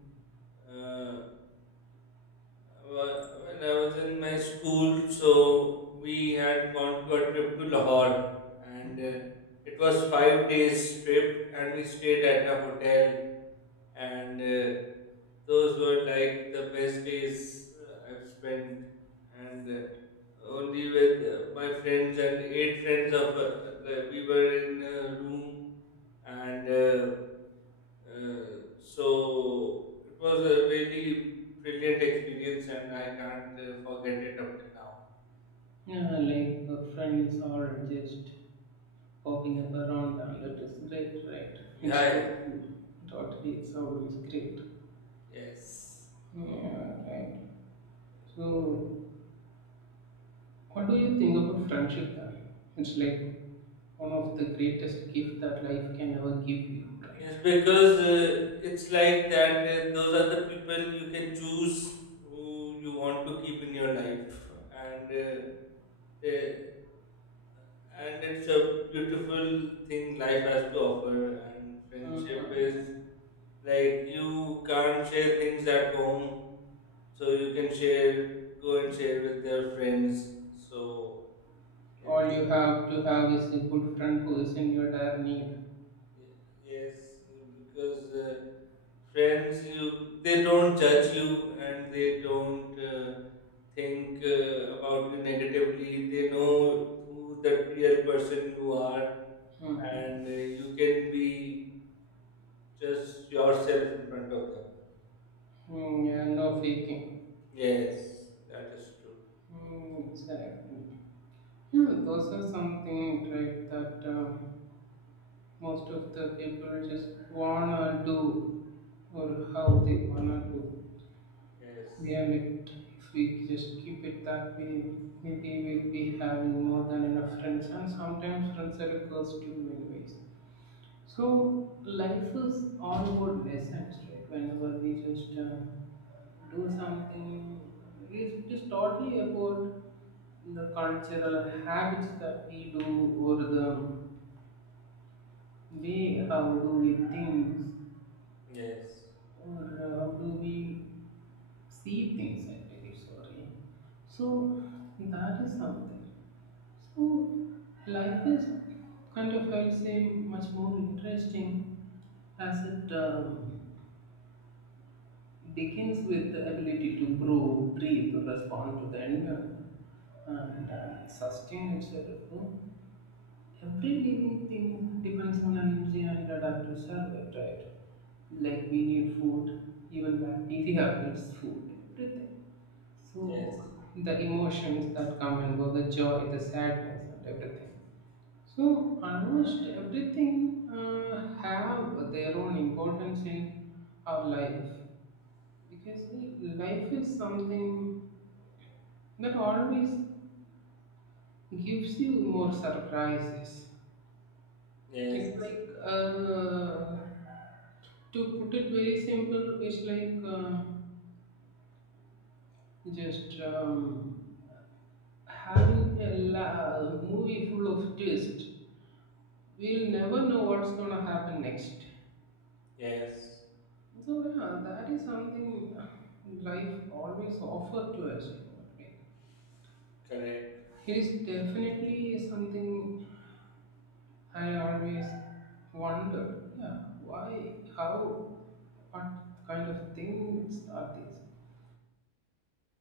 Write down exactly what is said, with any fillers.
Uh, wh- when I was in my school, so we had gone to a trip to Lahore, and uh, it was five days trip, and we stayed at a hotel, and uh, those were like the best days uh, I've spent, and uh, only with uh, my friends and eight friends of uh, the, we were in a room, and uh, uh, so it was a really brilliant experience, and I can't uh, forget it up till now. Yeah, like uh, friends are just popping up around, and it is great, right? It's Yeah, yeah. totally, totally, it's always great. Yes. Yeah, right. So, what do you think about friendship then? It's like one of the greatest gift that life can ever give you, right? Yes, because uh, it's like that. Uh, those are the people you can choose who you want to keep in your life, and uh, they, and it's a beautiful thing life has to offer. And friendship Uh, is like you can't share things at home, so you can share, go and share with your friends. So All it's you have to have is a good friend who is in your dire need. Ye- Yes, because uh, friends, you they don't judge you and they don't uh, think uh, about you negatively. They know who the real person you are, Mhm. and uh, you can be just yourself in front of them. Mm, yeah, no faking. Yes, that is true. Mm, exactly. Yeah, those are something, right, that uh, most of the people just wanna do or how they wanna do. Yes, Yeah, like if we just keep it that way, maybe we'll be having more than enough friends, and sometimes friends are a curse too in many ways. So life is all about lessons, right? Whenever we just uh, do something, it is totally about the cultural habits that we do, or the way how do we think, yes, or uh, how do we see things, I believe. Sorry. So that is something. So life is kind of, I'll say, much more interesting as it um, begins with the ability to grow, breathe, respond to the environment, and um, sustain itself. So every living thing depends on energy and adapt to survive, right? Like we need food, even bacteria needs food, everything. So yes, the emotions that come and go, the joy, the sadness, and everything. So almost everything uh, have their own importance in our life, because life is something that always gives you more surprises. It's yes, like uh, to put it very simple, it's like uh, just um, having a la- movie full of twist. We'll never know what's gonna happen next. yes, So yeah, that is something life always offered to us. You know, like correct. it is definitely something I always wondered. Yeah, why, how, what kind of thing started this?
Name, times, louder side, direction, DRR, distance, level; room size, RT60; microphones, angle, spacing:
voice 1, 0.7-1.2 2.8-8.3 8.6-9.2 9.8-13.3 13.9-14.8 15.5-18.7 19.3-19.8 20.4-25.6 26.2-27.2 28.0-29.8 30.2-31.3 31.6-34.9 41.8-42.2 45.3-45.5 57.1-62.0 62.2-65.4 66.2-66.7 67.9-72.8 73.6-76.3 77.2-78.3 78.6-80.2 80.7-81.2 82.0-82.1 86.6-87.0 87.3-87.4 87.7-88.4 89.1-93.2 93.8-99.2 99.8-101.6 102.8-104.6 107.5-108.2 108.5-109.1 119.7-119.8 121.6-121.8 148.5-148.8 183.3-183.4 204.9-205.2 215.5-215.7 222.8-223.3 230.1-230.5, left 2 dB, 75° left, 0 dB, 0.8 m, -29 dB
voice 2, 35.9-38.1 39.2-41.5 41.8-42.2 42.5-42.6 43.1-44.5 46.3-47.3 48.4-48.8 50.7-52.3 52.8-53.1 54.0-57.4 72.0-72.8 82.0-85.5 99.6-100.1 105.7-107.0 109.5-110.8 111.7-114.4 115.6-118.4 119.1-120.7 122.0-122.4 122.7-122.8 123.1-124.9 125.2-130.1 131.1-131.5 131.8-135.6 136.4-137.7 138.0-139.6 140.4-143.9 145.7-147.6 149.4-150.7 151.8-153.5 154.2-154.7 155.0-156.0 157.0-157.3 157.8-158.6 159.1-161.6 162.4-163.6 165.4-169.5 170.3-172.5 173.6-177.5 178.3-179.5 179.9-181.1 181.4-181.6 181.9-182.2 183.1-183.7 183.9-187.7 188.6-193.5 194.1-194.6 195.8-197.9 199.2-199.9 201.5-203.6 205.1-207.5 208.1-210.6 212.8-214.1 214.5-214.6 215.3-218.3 219.6-221.7 223.9-225.8 226.2-228.9 230.9-232.9 234.3-235.3 235.7-236.7 237.0-237.5 237.7-238.1 238.9-239.1 239.5-241.1, right 3 dB, 90° right, -1 dB, 0.9 m, -32 dB
3.3 x 2.0 x 3.0 m, 1.0 s
omnidirectional pair, 1.1 m